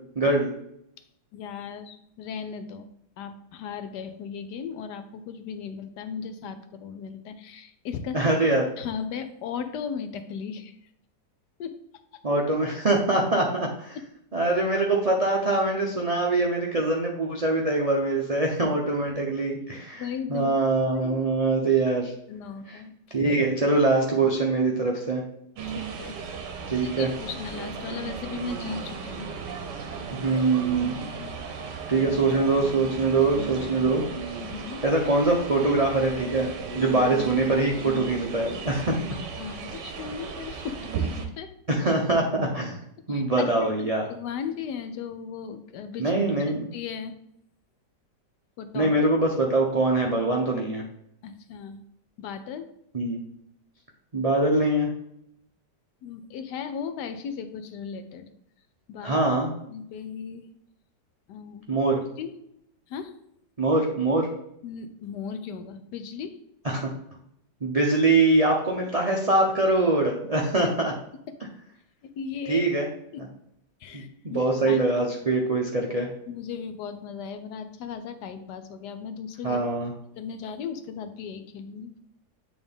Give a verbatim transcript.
घर। यार रहने दो। आप हार गए हो ये गेम और आपको कुछ भी नहीं मिलता है, मुझे सात करोड़ मिलता है इसका। अरे यार। हाँ मैं ऑटो में टकली। ऑटो में। अरे मेरे को पता था, मैंने सुना भी है, मेरी कजन ने पूछा भी था एक बार मेरे से ऑटोमेटिकली। वही तो। हाँ तो यार ना होता है। ठीक है, चलो लास्ट क्वेश्चन मेरी तरफ से। ठीक है। ठीक ये है। पूछना लास्ट वाला, वैसे भी मैं जीत चुकी हूँ। हम्म। ठीक है, सोचने दो सोचने दो सोचने दो। ऐसा कौन सा फोटोग्राफर है, ठीक है, जो बारिश होने पर ही फोटो खींचता है? बारिश होने पर फोटो खींचता है? अच्छा, बताओ भैया। भगवान जी हैं जो वो नहीं बिजली नहीं गिरती है वो नहीं, टॉप। मेरे को बस बताओ कौन है, भगवान तो नहीं है। अच्छा, बादल। हम्म। बादल नहीं है। हम्म, है होगा इसी से कुछ रिलेटेड। बादल हाँ। होने पे ही अ, मोर। बिजली। हाँ। मोर मोर। न- मोर क्यों होगा, बिजली। बिजली, आपको मिलता है सात करोड़। ठीक है, ये ये बहुत सही लगा आज को ये क्विज करके। मुझे भी बहुत मजा आया, मेरा अच्छा खासा टाइम पास हो गया। अब मैं दूसरे लड़के हाँ। करने जा रही हूँ, उसके साथ भी यही खेलूंगी।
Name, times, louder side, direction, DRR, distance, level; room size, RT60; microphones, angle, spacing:
voice 1, 0.2-0.5 8.1-8.6 12.2-14.0 14.3-22.1 22.7-22.8 23.1-25.2 26.7-27.1 30.2-31.0 31.9-34.0 34.8-36.5 36.7-39.1 41.7-42.8 43.1-44.1 46.0-46.6 48.7-50.8 52.9-53.2 54.1-54.9 59.0-59.5 61.7-62.0 63.6-64.3 66.6-66.9 67.6-70.9 72.5-72.9 73.2-73.3 73.9-76.1 79.4-79.9, right 2 dB, 60° right, -1 dB, 0.3 m, -23 dB
voice 2, 1.3-2.9 3.2-8.2 8.8-10.7 11.6-11.7 19.9-20.5 21.0-21.2 22.3-22.9 25.7-26.2 26.8-29.3 31.2-31.4 34.4-34.8 39.4-41.5 43.1-43.5 43.8-47.1 48.6-48.9 51.2-51.8 52.2-52.7 56.0-58.3 58.9-59.2 59.7-60.5 61.3-61.7 62.2-62.3 62.9-63.1 64.6-66.4 72.0-72.6 73.8-74.8 76.3-79.6 80.2-81.9, left 7 dB, 75° left, 9 dB, 1.2 m, -36 dB
sound 1, 25.6-41.3, right 5 dB, 75° right, 1.5 m, -36 dB
8.5 x 3.8 x 3.5 m, 0.75 s
omnidirectional pair, 1.9 m